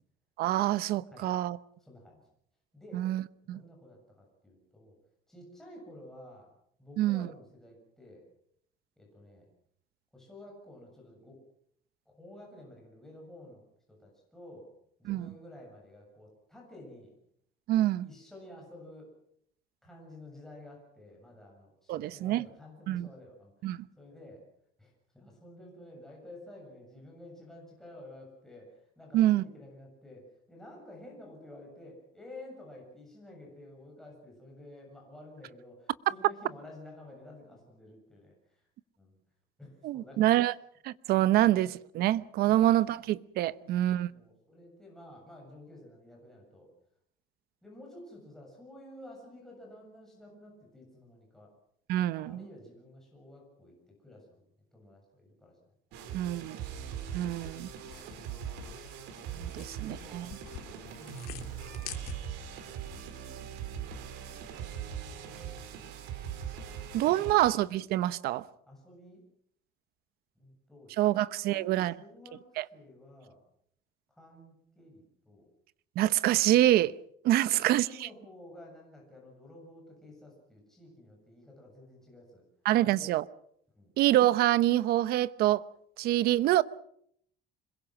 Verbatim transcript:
ああ、そっはい。か。そんな感じ。で、うん、うん。どんな子だったかっていうと、ちっちゃい頃は、僕らうん。の世代って、えっとね、こう小学校のちょっとご高学年まで行くの上の方の人たちと、自うん。分ぐらいまでが、こう、縦にうん。一緒に遊ぶ感じの時代があって、まだあのそうで昭和、まだすね。完全うん。な昭和だよ。うんうん。それで、遊んでるとね、大体最後ね、自分が一番力が弱くて、なんかついていうん。けなくなって、で、なんか変なこと言われて、えーんとか言って石投げて追い返して、それで、まあ、終わるんだけど、次の日も同じ仲間でなぜか遊んでるっていうね。うん、そんな感じ。なるそうなんですよね。子供の時って。うそうそうん。そう。それで、まあ、まあ、上級生なんで役になると。で、もうちょっとするとさ、そういう遊び方だんだんしなくなってて、いつの間にか。うん。あるいは自分が小学校行ってクラスに、ね、友達とかいるからじゃない。うん。うん。そうですね。どんな遊びしてました？遊び、うんと、小学生ぐらいの小学時って。生は、缶蹴りと、懐かしい。懐かしい。缶蹴りの方が、なんだっけ、あの、泥棒と警察っていう地域によって言い方が全然違うやつ。あれあれで、ですよ。うん、いろはにほへとちりぬ。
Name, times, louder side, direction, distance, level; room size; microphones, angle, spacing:
voice 1, 0.4-1.6 2.9-3.6 7.0-7.3 15.0-15.3 17.7-18.1 21.9-22.5 22.9-23.1 23.6-23.9 29.1-29.4 39.8-40.5 40.8-44.1 51.9-52.4 56.1-56.6 57.1-57.7 59.3-60.4 66.9-68.5 71.0-71.9 72.6-72.7 76.0-76.9 77.2-78.1 82.6-83.2 84.0-85.6 86.0-86.6, right 14 dB, 65° right, 0.9 m, -26 dB
voice 2, 1.8-2.2 2.7-3.1 3.4-5.0 5.3-6.5 6.8-8.2 9.0-9.5 10.1-11.4 12.1-13.6 13.9-14.7 15.0-17.1 18.0-19.1 19.8-23.7 24.0-24.4 24.8-38.7 39.0-39.1 39.6-40.2 41.3-41.5 42.4-42.6 43.5-46.7 47.6-51.5 52.1-55.7 56.2-56.7 57.2-58.8 59.5-61.0 61.7-62.2 62.6-63.4 64.8-65.1 65.4-66.3 67.1-67.4 68.7-69.2 70.4-71.2 71.5-73.4 74.1-75.5 77.4-82.4 82.8-83.1 83.8-83.9, left 1 dB, 5° left, 7.2 m, -52 dB
sound 1, 55.9-67.3, right 8 dB, 90° right, 3.9 m, -41 dB
sound 2, 57.3-62.5, left 11 dB, 65° left, 2.9 m, -48 dB
26.5 x 22.0 x 6.0 m
cardioid pair, 155°, 17 cm